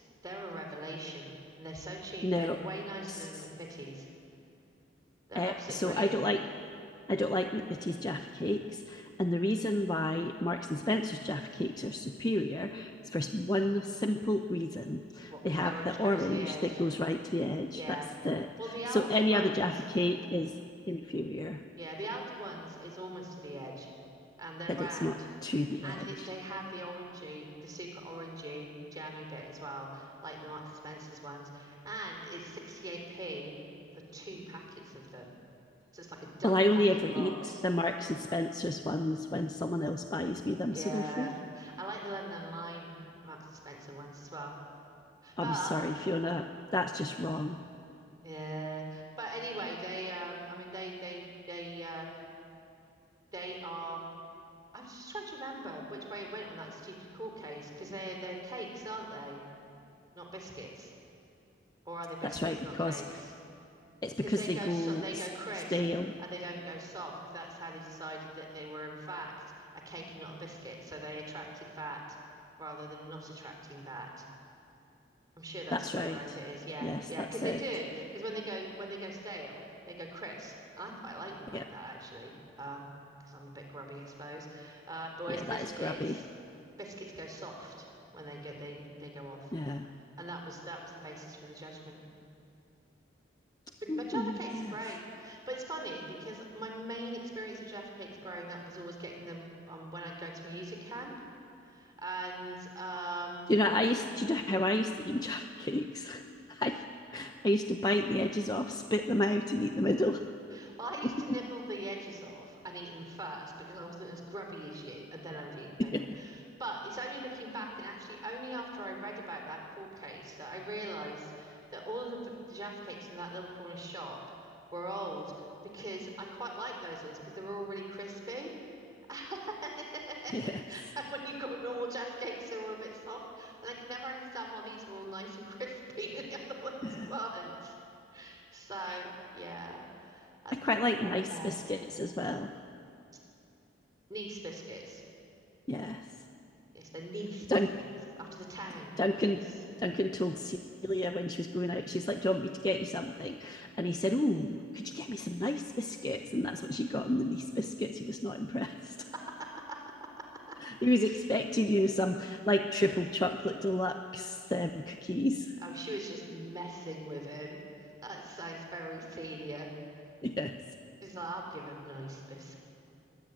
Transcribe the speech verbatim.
They're a revelation. They're so cheap. No. Way nicer than McVitie's. Uh, so I don't like I don't like McVitie's Jaffa cakes, and the reason why Marks and Spencer's Jaffa cakes are superior is for one simple reason. They have the orange that goes right to the edge. Yeah. That's the, well, the so any other Jaffa cake is inferior. Yeah, the outer ones is almost to the edge, and they're but it's round, not to the edge. And they have the orangey, the super orangey jammy bit as well, like the Marks and Spencer's ones. And it's sixty-eight p for two packets of them. So it's like a well, I only ever eat the Marks and Spencer's ones when someone else buys me them, yeah. So they're free. I like the lemon and lime Marks and Spencer ones as well. I'm oh. sorry, Fiona, that's just wrong. Yeah, but anyway, they, uh, I mean, they, they, they, uh, they are. I'm just trying to remember which way it went on that stupid court case, because they're, they're cakes, aren't they? Not biscuits. Or are they biscuits? That's right, because cakes? It's because they, they, go, go, they go crisp stale. And they don't go soft. That's how they decided that they were, in fact, a cake and not a biscuit, so they attracted fat rather than not attracting that. I'm sure that's, that's right. It is. Yeah, yes, yeah, because they do. Because when they go when they go stale, they go crisp. I quite like them yep. like that actually. Because um, I'm a bit grubby, I suppose. Uh, but yeah, that is grubby. Biscuits go soft when they get they, they go off. Yeah. And that was that was the basis for the judgment. But Jaffa cakes are great. But it's funny because my main experience of Jaffa cakes growing up was always getting them um, when I'd go to a music camp. And um, you know, I used to, do you know how I used to eat Jaffa cakes? I, I used to bite the edges off, spit them out, and eat the middle. Well, I used to nibble the edges off and eat them first because I wasn't as grubby as you, and then I would eat them. But it's only looking back, and actually only after I read about that court case that I realised that all of the Jaffa cakes in that little corner shop were old, because I quite liked those ones because they were all really crispy. And when you got normal Jaffa cakes, they were a bit soft. And I can never understand why these were all nice and crispy and the other ones weren't. So, yeah. I quite like nice yeah. biscuits as well. Nice biscuits? Yes. Yes, they're nice Dun after the town. Duncan, Duncan told Celia when she was going out, she's like, do you want me to get you something? And he said, oh, could you get me some nice biscuits? And that's what she got him, the nice biscuits. He was not impressed. He was expecting, you know, some like triple chocolate deluxe um, cookies. I'm sure she was just messing with him. That sounds very Celia. Yes. She's like, I'll give him nice biscuits.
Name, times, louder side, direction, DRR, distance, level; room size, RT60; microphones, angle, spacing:
voice 1, 0.2-1.3 1.6-4.1 5.3-6.2 15.3-16.8 17.8-18.1 18.6-19.5 21.8-23.9 24.4-25.3 25.6-33.5 34.1-35.3 35.9-37.6 40.7-43.0 43.2-44.5 45.2-45.8 48.2-52.3 53.3-54.0 54.7-59.4 60.2-60.9 61.9-63.3 64.2-65.8 66.2-72.0 72.6-74.2 75.4-82.3 82.6-82.9 83.2-86.3 86.8-89.5 90.2-92.0 93.8-101.2 101.6-103.5 110.5-125.5 125.7-128.7 129.1-136.8 137.1-137.8 138.1-141.6 144.1-145.0 146.7-147.5 147.8-147.9 148.2-149.3 159.1-159.8 160.2-160.6 161.0-161.2 165.6-169.7 171.0-172.6, right 1 dB, 20° right, 3 dB, 3.9 m, -41 dB
voice 2, 2.2-2.6 3.1-3.3 5.3-6.4 7.1-20.5 20.9-21.6 24.7-25.1 25.4-26.3 36.4-37.3 37.6-41.3 45.4-47.6 62.2-63.0 64.0-65.1 65.7-66.1 75.7-76.4 76.8-77.6 81.5-81.6 85.3-86.2 89.5-89.9 93.9-94.7 103.5-106.2 106.5-106.8 107.1-110.3 111.0-111.4 115.8-116.0 130.3-130.6 136.8-137.1 138.8-139.1 140.5-142.5 145.7-146.1 147.5-147.7 149.0-149.4 149.8-150.6 150.8-159.0 160.6-165.5 170.2-170.5, left 1 dB, 20° left, 5 dB, 0.8 m, -31 dB
23.0 x 21.5 x 9.1 m, 2.8 s
head